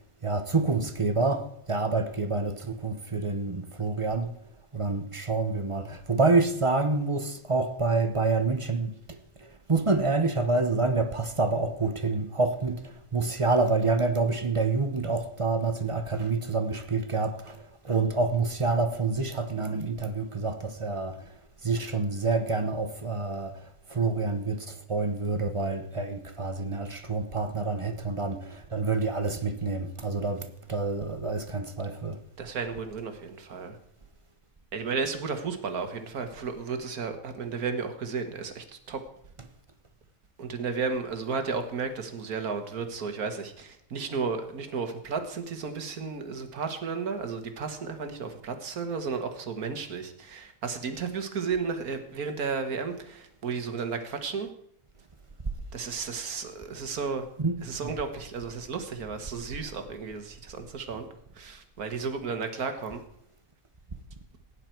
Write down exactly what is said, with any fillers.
ja, Zukunftsgeber, der Arbeitgeber in der Zukunft für den Florian. Und dann schauen wir mal. Wobei ich sagen muss, auch bei Bayern München, muss man ehrlicherweise sagen, der passt aber auch gut hin. Auch mit Musiala, weil die haben ja, glaube ich, in der Jugend auch damals in der Akademie zusammen gespielt gehabt. Und auch Musiala von sich hat in einem Interview gesagt, dass er sich schon sehr gerne auf äh, Florian Wirtz freuen würde, weil er ihn quasi als Sturmpartner dann hätte und dann, dann würden die alles mitnehmen. Also da, da, da ist kein Zweifel. Das wäre ein Win-Win auf jeden Fall. Ich meine, er ist ein guter Fußballer auf jeden Fall. Wirtz ist ja, hat man in der W M ja auch gesehen, er ist echt top. Und in der W M, also man hat ja auch gemerkt, dass Musiala und Wirtz so, ich weiß nicht, nicht nur, nicht nur auf dem Platz sind die so ein bisschen sympathisch miteinander, also die passen einfach nicht nur auf dem Platz zueinander, sondern auch so menschlich. Hast du die Interviews gesehen nach, äh, während der W M, wo die so miteinander quatschen? Das ist, das, es ist so, es ist so unglaublich, also es ist lustig, aber es ist so süß auch irgendwie, sich das anzuschauen, weil die so gut miteinander klarkommen.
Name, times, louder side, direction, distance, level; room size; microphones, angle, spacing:
voice 1, 0.2-4.4 4.7-21.3 21.6-32.2 57.4-57.6 57.8-57.9, right 3 dB, 25° right, 0.8 m, -27 dB
voice 2, 32.4-33.8 34.7-39.0 40.4-54.5 55.7-57.3 57.6-61.1 61.4-63.0, right 5 dB, 70° right, 1.9 m, -33 dB
16.5 x 9.9 x 4.5 m
omnidirectional pair, 1.7 m